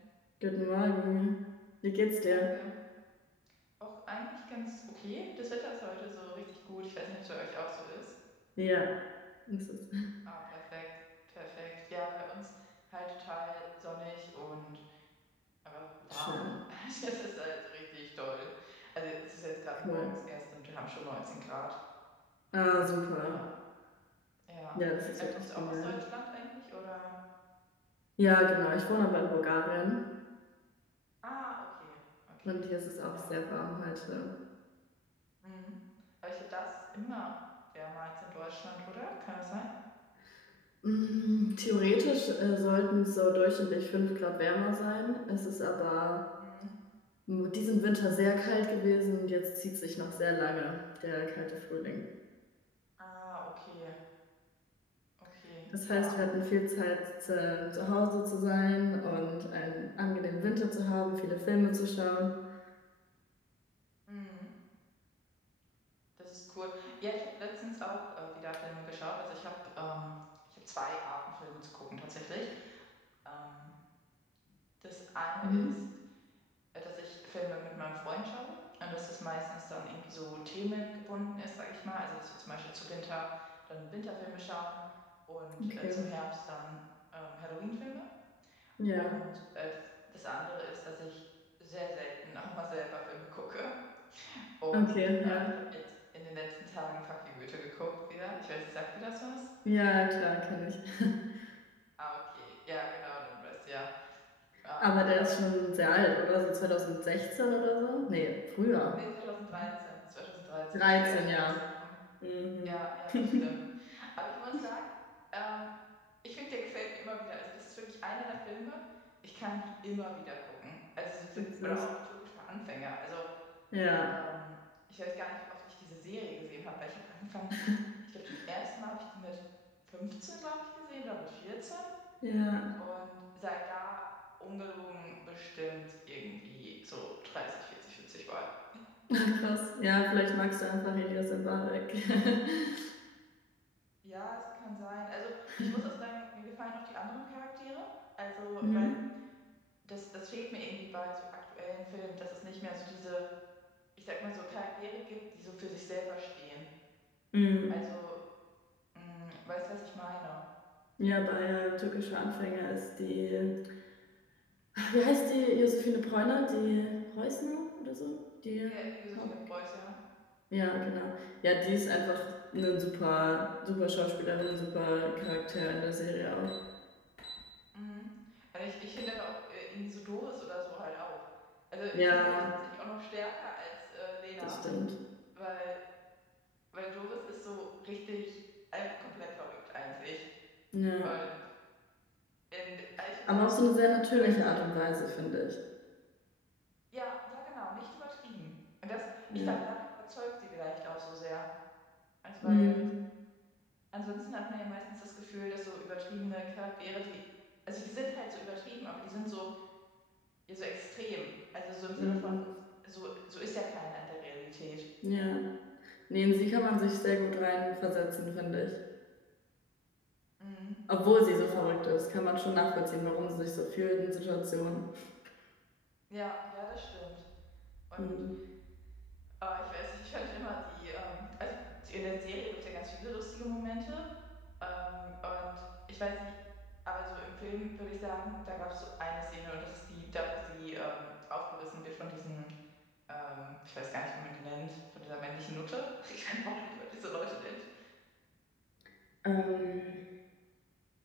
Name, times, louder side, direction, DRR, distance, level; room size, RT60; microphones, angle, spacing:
voice 1, 0.4-1.4 1.8-2.5 8.6-9.0 9.5-10.1 16.1-16.6 19.8-20.1 22.5-23.4 24.7-25.1 25.6-25.9 28.2-30.0 32.4-34.3 40.3-40.4 40.8-46.2 47.3-52.0 55.7-62.3 75.4-75.7 85.6-86.1 88.8-89.2 94.7-95.5 99.7-101.6 104.8-109.0 110.7-111.6 112.2-112.8 113.1-113.5 121.6-121.8 123.7-124.1 127.5-127.8 128.3-128.4 132.2-132.7 139.1-142.9 145.5-145.8 148.6-148.9 157.3-157.7 161.0-163.6 164.7-168.8 169.2-169.3 170.5-172.3 172.5-176.5 181.9-182.5 184.4-184.9 190.7-191.1 193.3-195.6 199.3-199.5 202.4-202.9 212.0-212.4 215.0-215.5 215.8-218.7 220.9-225.1 228.0-228.3 249.2-250.0, left 3 dB, 50° left, 4 dB, 0.3 m, -31 dB
voice 2, 2.3-2.7 3.8-8.1 10.3-10.8 11.3-15.0 15.6-16.4 16.7-21.7 22.6-22.8 23.2-23.5 24.5-27.1 31.2-32.0 32.4-32.6 33.1-33.3 35.4-35.7 36.2-36.7 36.9-37.3 37.7-39.7 41.7-41.9 46.4-46.7 53.0-54.0 55.2-56.1 64.1-64.5 66.2-70.1 70.5-72.9 73.2-73.7 74.8-75.7 76.7-84.8 85.3-86.8 87.1-88.1 88.4-89.8 90.1-91.2 91.6-93.7 94.1-95.8 96.1-99.5 102.0-104.2 104.6-105.6 108.9-111.5 111.8-112.0 112.6-113.6 113.9-114.9 115.3-115.7 116.2-118.8 119.2-123.3 124.1-124.6 124.9-127.5 128.1-129.4 129.9-131.9 132.8-134.0 134.4-138.5 138.7-138.9 144.0-147.9 148.2-148.9 149.8-151.2 151.6-153.2 154.0-156.7 157.7-158.1 158.9-160.4 168.7-170.0 177.7-181.2 181.7-184.6 185.4-185.7 186.7-188.4 188.7-190.2 191.0-191.4 192.5-193.5 194.2-194.6 196.9-198.5 198.8-201.4 202.2-202.7 203.9-207.2 207.7-209.5 210.5-212.5 212.8-214.8 220.4-220.8 221.5-221.7 226.1-227.2 227.9-228.5 229.4-234.1 234.6-235.6 235.9-236.3 236.9-242.5 243.1-247.9, equal, 5° right, -6 dB, 0.6 m, -43 dB
sound 1, 172.5-172.7 174.0-174.1 174.3-174.6 175.2-175.7 176.4-176.7 177.2-177.4 177.8-177.9 178.7-179.2, equal, 70° left, 0.9 m, -47 dB
sound 2, 226.7-240.4, right 4 dB, 50° right, 0.4 m, -54 dB
4.0 x 2.2 x 2.8 m, 1.4 s
head